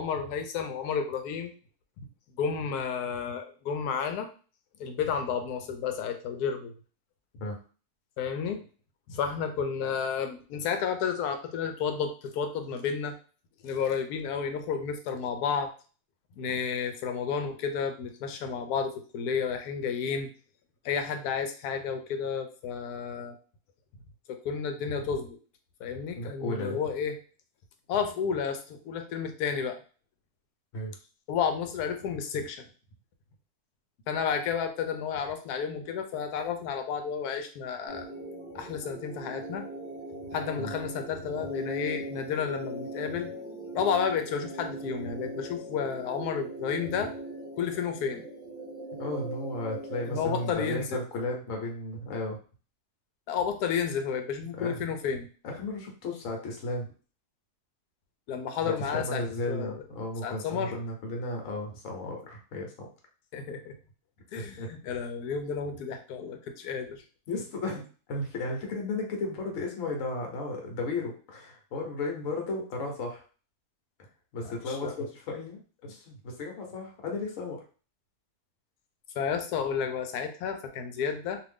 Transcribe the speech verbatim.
عمر هيثم وعمر ابراهيم جم جم معانا البيت عند عبد الناصر بقى ساعتها ودربوا فاهمني. فاحنا كنا من ساعتها بقى ابتدت العلاقات اللي تتوضد تتوضد ما بيننا، نبقى قريبين قوي، نخرج نفطر مع بعض في رمضان وكده، بنتمشى مع بعض في الكليه رايحين جايين، اي حد عايز حاجه وكده، ف فكنا الدنيا تظبط فاهمني. كان هو ايه اه في اولى يا اسطى، اولى الترم الثاني بقى مم. هو عبد الناصر عرفهم من السكشن، فانا بعد كده بقى ابتدى ان هو يعرفنا عليهم وكده، فتعرفنا على بعض وعشنا احلى سنتين في حياتنا لحد ما دخلنا سنه ثالثه بقى. بقينا ايه نادرا لما بنتقابل. رابعه بقى بقيت بشوف حد فيهم، يعني بقيت بشوف عمر ابراهيم ده كل فين وفين. اه ان هو تلاقي مثلا هو بطل ينزل كولاب ما بين ايوه لا هو بطل ينزل، فبقيت بشوفه كل فين وفين. اخر مره شفته ساعه اسلام لما حضر معانا ساعه ساعه سمر، كنا كلنا اه سمر هي سمر انا اليوم ده انا مت ضحك والله، ما كنتش قادر يا اسطى. يعني الفكره ان انا كاتب برضه اسمه دويرو عمر ابراهيم برضه قراه صح بس اتلخبط شويه، بس جابها صح. انا ليه سمر؟ فيا اسطى اقول لك بقى ساعتها، فكان زياد ده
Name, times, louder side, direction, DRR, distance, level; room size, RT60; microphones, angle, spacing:
voice 1, 0.0-1.5 2.4-4.3 4.8-6.7 8.2-8.6 9.1-13.1 13.6-15.7 16.4-20.3 20.8-23.4 24.3-25.4 25.8-27.1 27.9-29.8 31.3-32.6 34.1-38.1 38.5-39.7 40.3-43.3 43.7-47.1 47.6-48.2 50.1-51.0 53.3-55.3 58.3-59.8 60.2-60.7 63.3-63.7 64.3-67.0 74.4-74.9 79.2-81.4, left 6 dB, 85° left, 7 dB, 1.1 m, -31 dB
voice 2, 26.2-26.8 30.7-30.9 40.6-40.7 49.0-52.4 54.6-54.8 55.4-56.9 58.6-62.9 64.3-64.7 67.3-67.8 68.1-73.2 74.3-77.6, left 2 dB, 60° left, 1 dB, 1.2 m, -34 dB
sound 1, 37.9-50.5, right 1 dB, 5° left, 0.7 m, -40 dB
2.6 x 2.5 x 3.4 m, 0.38 s
omnidirectional pair, 1.6 m